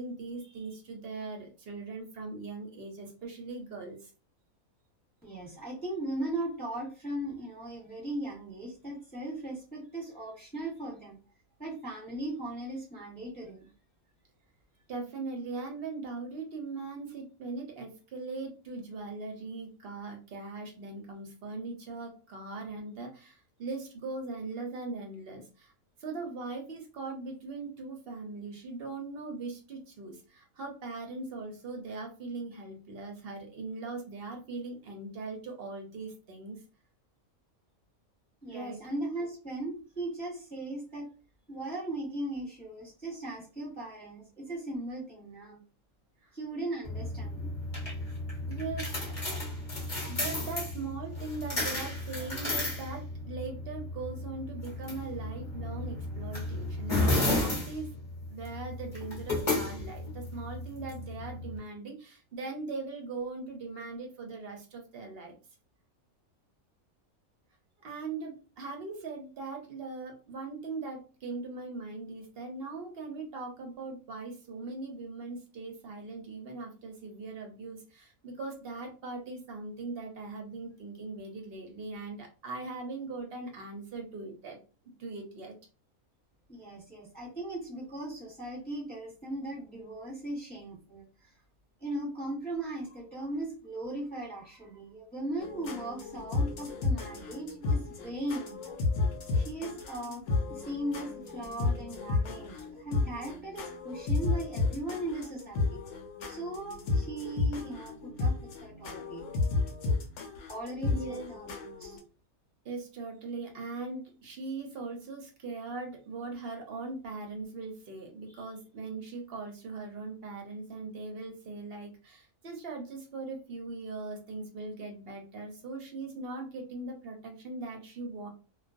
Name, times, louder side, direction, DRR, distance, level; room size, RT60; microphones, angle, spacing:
voice 1, 0.0-4.1 14.9-25.7 26.0-36.6 38.5-38.8 46.2-46.3 48.5-48.9 50.1-57.9 58.3-65.4 67.8-84.6 85.0-85.6 110.9-111.3 112.6-128.3, right 3 dB, 60° right, 3 dB, 0.7 m, -40 dB
voice 2, 5.2-11.2 11.6-13.7 38.4-41.1 41.5-45.6 46.3-47.5 86.5-91.3 91.8-98.7 99.3-100.2 100.5-105.8 106.3-109.2 110.5-112.0, right 1 dB, 5° left, -5 dB, 0.9 m, -38 dB
sound 1, 46.9-61.6, left 2 dB, 35° left, 0.6 m, -34 dB
sound 2, 95.4-112.0, left 3 dB, 70° left, 0.9 m, -32 dB
2.3 x 2.2 x 2.4 m, 0.33 s
omnidirectional pair, 1.5 m